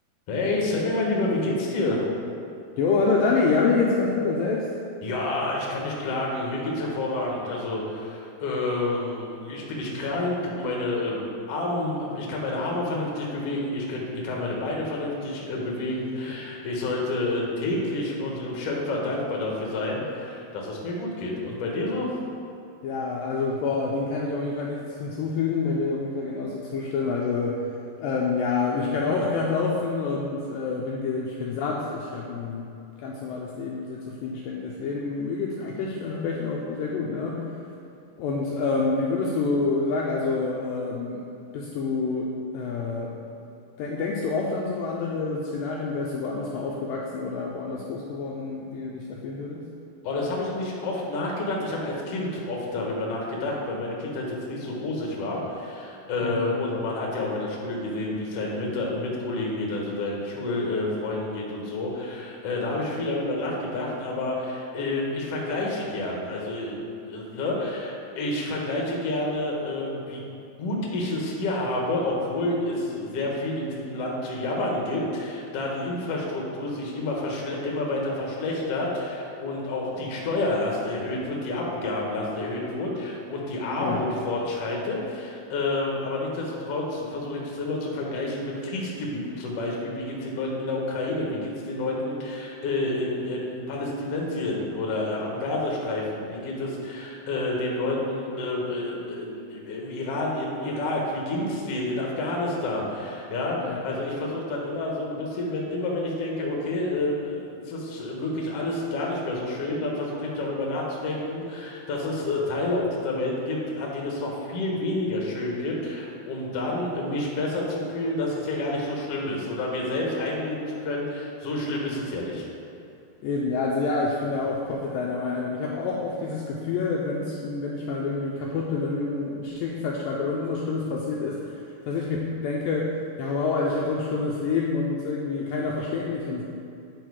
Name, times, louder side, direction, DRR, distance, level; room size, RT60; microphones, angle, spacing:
voice 1, 0.3-2.0 5.0-22.1 50.0-70.2 70.6-122.4, left 2 dB, 65° left, -2 dB, 1.5 m, -29 dB
voice 2, 2.8-4.7 22.8-27.6 28.0-32.7 33.0-37.4 38.2-41.2 41.5-43.1 43.8-49.6 56.2-56.5 83.8-84.1 103.6-103.9 123.2-136.4, left 4 dB, 80° left, -2 dB, 2.1 m, -27 dB
9.1 x 4.3 x 4.7 m, 2.6 s
omnidirectional pair, 4.5 m